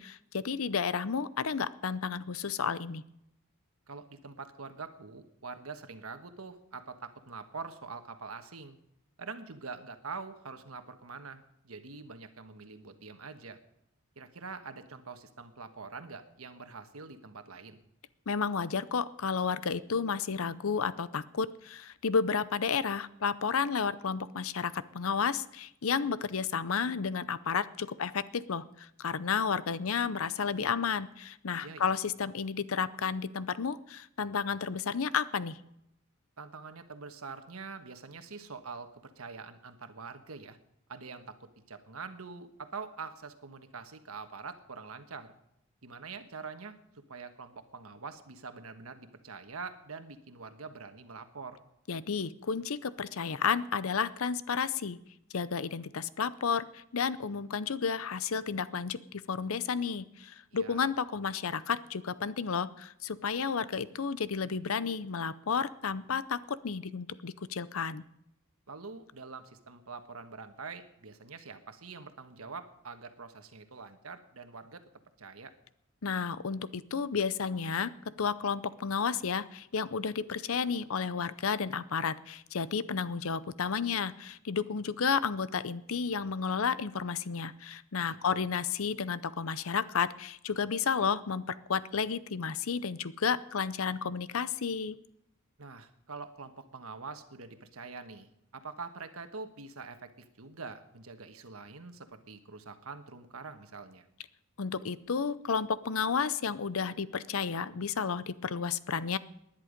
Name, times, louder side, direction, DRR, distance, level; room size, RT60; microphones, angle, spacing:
voice 1, 0.0-3.0 18.3-35.6 51.9-55.0 55.3-68.0 76.0-77.9 78.2-95.0 104.6-109.2, left 6 dB, 75° left, 16 dB, 0.7 m, -32 dB
voice 2, 3.9-8.8 9.2-13.6 14.2-17.8 31.6-31.9 36.4-40.6 40.9-45.4 45.8-46.8 47.1-51.6 60.5-60.8 68.7-74.8 75.2-75.5 88.0-88.5 95.6-104.1, right 4 dB, 85° right, 8 dB, 1.4 m, -45 dB
19.5 x 10.5 x 5.2 m, 0.79 s
head